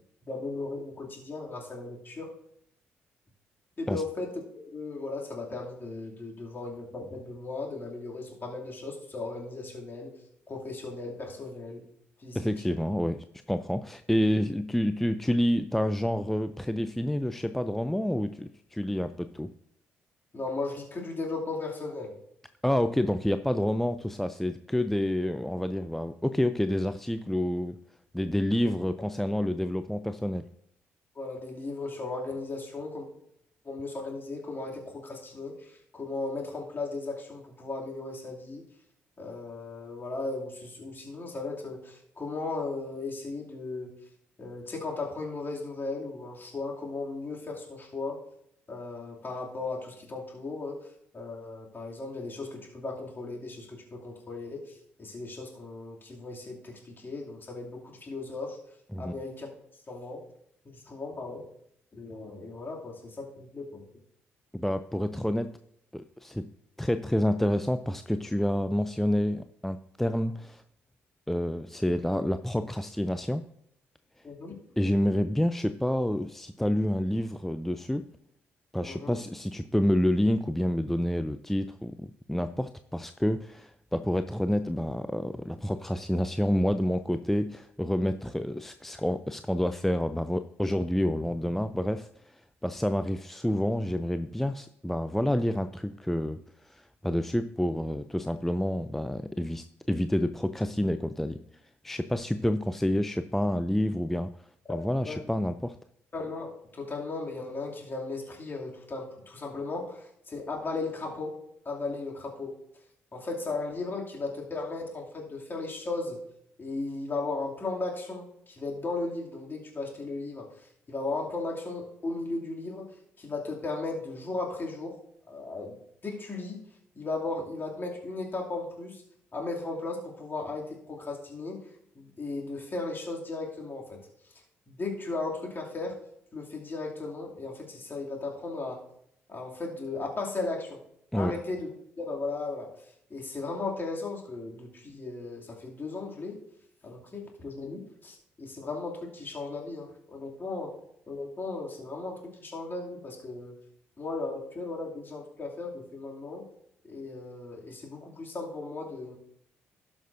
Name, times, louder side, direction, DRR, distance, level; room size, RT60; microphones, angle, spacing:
voice 1, 0.2-2.3 3.8-4.3 4.7-10.1 10.5-11.8 12.2-12.5 20.3-22.1 28.6-28.7 31.1-33.1 33.6-38.6 39.2-43.9 44.4-48.2 48.7-58.6 59.0-59.5 59.9-60.2 60.7-61.4 61.9-63.8 74.2-74.6 78.8-79.2 104.7-104.8 105.0-105.2 106.1-111.4 111.6-112.6 113.1-116.2 116.6-125.0 125.3-125.8 126.0-126.6 126.9-129.0 129.3-131.6 131.9-134.0 134.2-134.3 134.7-136.0 136.3-138.8 139.3-140.8 141.1-141.7 142.0-146.4 146.8-150.7 151.1-153.6 154.0-156.4 156.8-159.2, left 3 dB, 35° left, -1 dB, 2.6 m, -36 dB
voice 2, 12.3-19.5 22.6-27.8 28.1-30.5 58.9-59.2 64.5-65.6 65.9-66.5 66.8-70.6 71.3-73.4 74.8-78.1 78.7-92.4 92.6-96.4 96.6-101.4 101.8-104.3 104.7-105.8 141.1-141.3, left 1 dB, 5° left, 10 dB, 0.4 m, -28 dB
17.5 x 6.0 x 2.6 m, 0.73 s
figure-of-eight pair, 40°, 6 cm